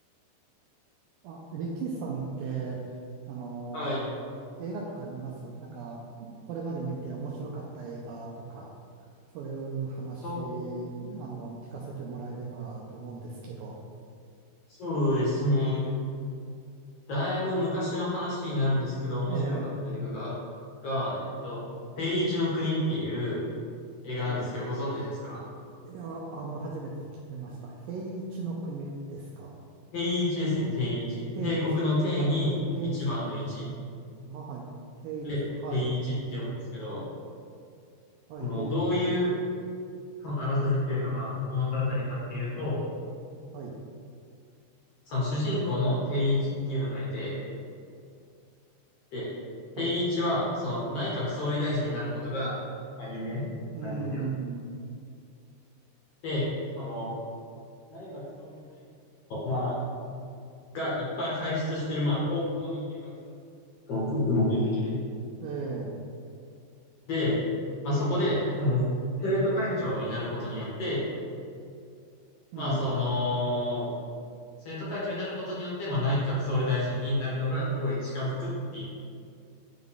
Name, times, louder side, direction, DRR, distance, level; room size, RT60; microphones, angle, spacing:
voice 1, 1.2-3.0 3.3-3.9 4.6-8.7 9.3-13.8 19.3-19.7 24.3-24.5 25.8-27.0 27.3-29.6 31.3-31.6 32.2-33.0 34.3-34.7 35.0-35.3 35.6-35.9 38.3-38.8 43.5-43.7 49.8-49.9 53.7-54.7 65.4-65.9 72.5-72.8, right 4 dB, 85° right, -3 dB, 2.1 m, -37 dB
voice 2, 3.7-4.1 10.2-10.6 14.8-16.0 17.1-20.3 20.8-21.6 22.0-23.4 24.0-25.4 29.9-32.6 32.8-33.7 35.2-35.4 35.7-37.0 38.4-39.3 40.2-42.8 45.1-47.4 49.1-49.3 49.8-52.6 53.0-53.5 53.8-54.2 56.2-57.1 57.9-58.6 59.3-59.8 60.7-63.1 63.9-64.9 67.1-67.4 67.8-68.9 69.2-71.0 72.6-73.9 74.6-78.8, left 1 dB, 55° left, -8 dB, 2.0 m, -29 dB
10.5 x 3.9 x 3.6 m, 2.3 s
omnidirectional pair, 4.7 m